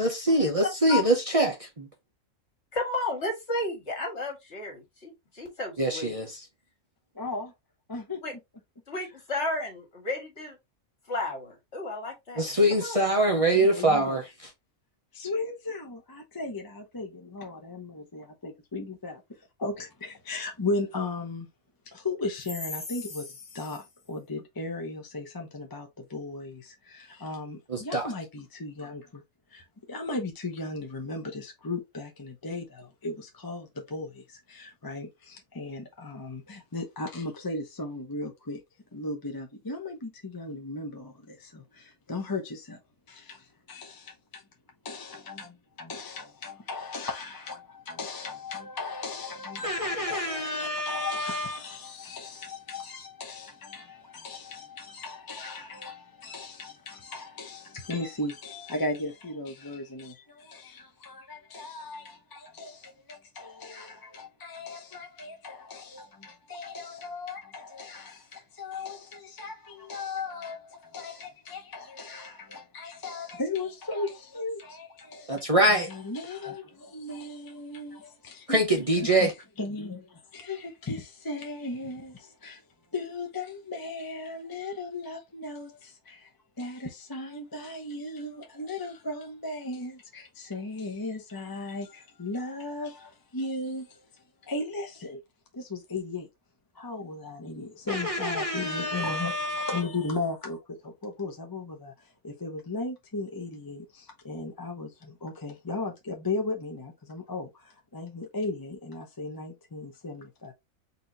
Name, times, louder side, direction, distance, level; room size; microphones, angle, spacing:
voice 1, 0.0-1.9 5.8-6.4 12.4-14.3 27.7-28.1 49.6-51.6 75.3-75.9 78.5-79.3 97.9-99.8, right 1 dB, 30° right, 0.9 m, -25 dB
voice 2, 2.7-6.2 8.2-8.3 8.9-10.6 11.1-13.0, left 2 dB, 55° left, 2.2 m, -33 dB
voice 3, 7.1-7.5 7.9-8.4 13.5-14.2 15.1-21.5 21.8-29.2 29.5-38.6 38.9-42.8 43.1-44.4 44.8-75.4 75.7-78.6 79.0-79.3 79.6-82.6 82.9-86.3 86.6-95.2 95.5-96.3 96.7-110.5, left 3 dB, 20° left, 0.7 m, -36 dB
4.2 x 2.9 x 3.9 m
omnidirectional pair, 1.4 m